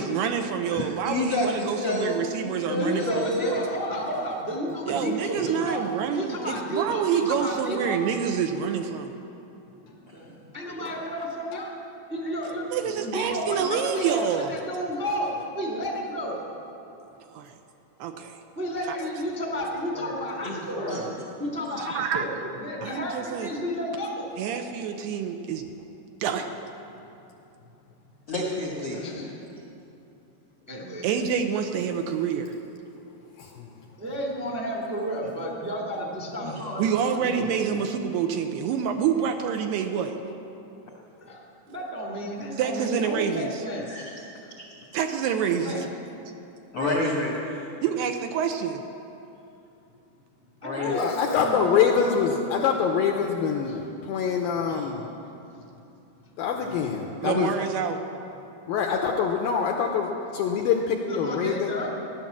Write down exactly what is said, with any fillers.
running from your. Why would you want to go somewhere receivers are running from? Yo, niggas not running. Why would he go somewhere niggas is running from? Niggas is asking to leave, yo. Okay. We let you talk about you talk about you talk about I'm just like half of your team is done. Next thing, please. A J wants to have a career. They want to have a career, but y'all gotta just stop. We already made him a Super Bowl champion. Who my who Brock Purdy made what? That don't mean Texans and the Ravens. Texans and the Ravens. All right. You asked the question. I thought the Ravens was. I thought the Ravens been playing um the other game. Lamar is out. Right. I thought the no. I thought the so we didn't pick the Ravens.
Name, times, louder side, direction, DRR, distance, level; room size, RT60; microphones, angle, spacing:
voice 1, 0.0-3.3 4.9-9.1 12.7-14.5 17.2-17.5 18.0-18.4 18.9-19.0 21.8-22.2 22.8-23.5 24.4-25.7 26.2-26.5 31.0-32.6 36.8-40.2 42.6-43.6 44.9-45.7 47.8-48.8 57.2-58.0, right 7 dB, 80° right, 5 dB, 2.6 m, -27 dB
voice 2, 0.7-3.5 10.1-10.2 20.4-21.0 28.3-29.0 36.4-36.6 43.9-44.1 44.6-44.7 46.7-47.4 50.6-50.9 54.7-54.8 56.6-56.8, left 2 dB, 60° left, -4 dB, 1.5 m, -29 dB
voice 3, 2.7-5.8 6.1-8.0 9.8-11.7 12.1-16.4 18.5-24.3 28.9-29.3 30.7-31.1 34.0-36.9 37.2-37.8 41.2-43.9 45.6-45.8 46.8-47.0 50.6-52.5 53.6-53.9 54.5-55.0 55.6-55.7 61.0-61.9, equal, 30° right, -2 dB, 1.0 m, -32 dB
voice 4, 50.8-55.1 56.4-57.5 58.7-61.7, left 7 dB, 75° left, 2 dB, 2.2 m, -25 dB
16.5 x 11.0 x 7.3 m, 2.8 s
omnidirectional pair, 5.0 m